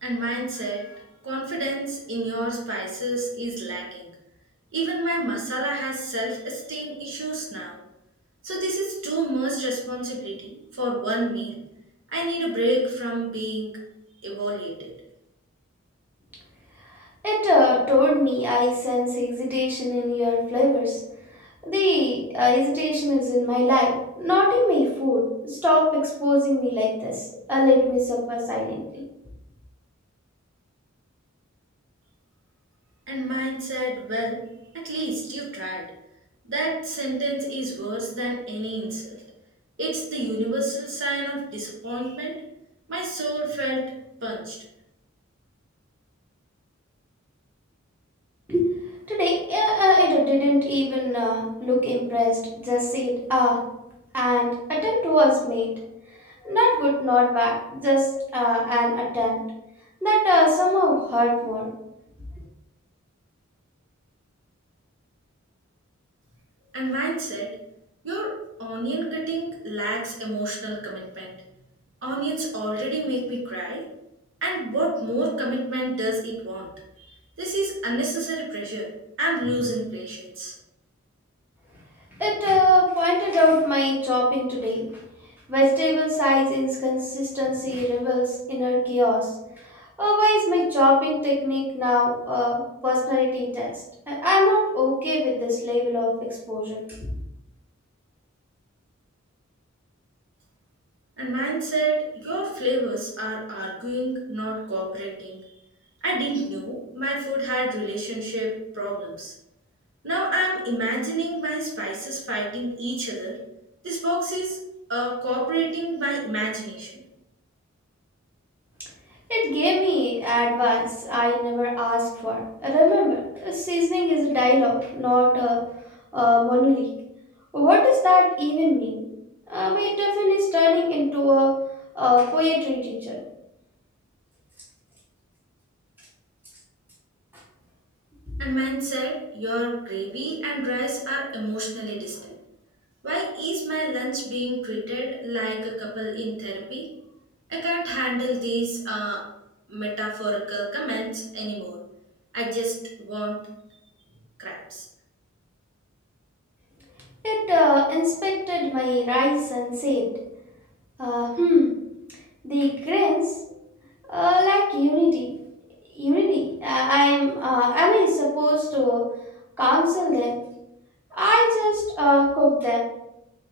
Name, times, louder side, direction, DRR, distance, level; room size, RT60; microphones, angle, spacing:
voice 1, 0.0-4.1 4.7-7.8 8.4-11.6 12.1-13.7 14.2-14.9 33.1-34.4 34.7-35.8 36.4-39.2 39.8-42.4 42.9-43.9 44.2-44.6 66.7-67.5 68.0-68.3 68.6-71.3 72.0-73.8 74.4-76.7 77.0-78.9 79.2-80.5 101.2-105.5 106.0-109.3 110.0-113.4 113.8-114.6 114.9-117.0 138.4-142.3 143.0-146.9 147.5-149.2 149.7-151.8 152.3-153.3 154.4-154.9, right 1 dB, 65° right, -1 dB, 1.1 m, -28 dB
voice 2, 17.2-21.0 21.6-27.2 27.5-29.0 48.5-48.7 49.1-53.6 54.1-55.7 56.4-59.4 60.0-61.7 82.2-84.9 85.5-89.3 89.6-93.7 94.1-96.8 119.3-125.6 126.1-126.9 127.5-129.0 129.5-131.5 131.9-133.2 157.2-160.1 161.0-161.7 162.4-163.3 164.1-165.4 166.0-169.0 169.6-170.4 171.1-172.8, left 1 dB, 10° right, -5 dB, 1.0 m, -21 dB
3.7 x 3.6 x 3.1 m, 0.84 s
head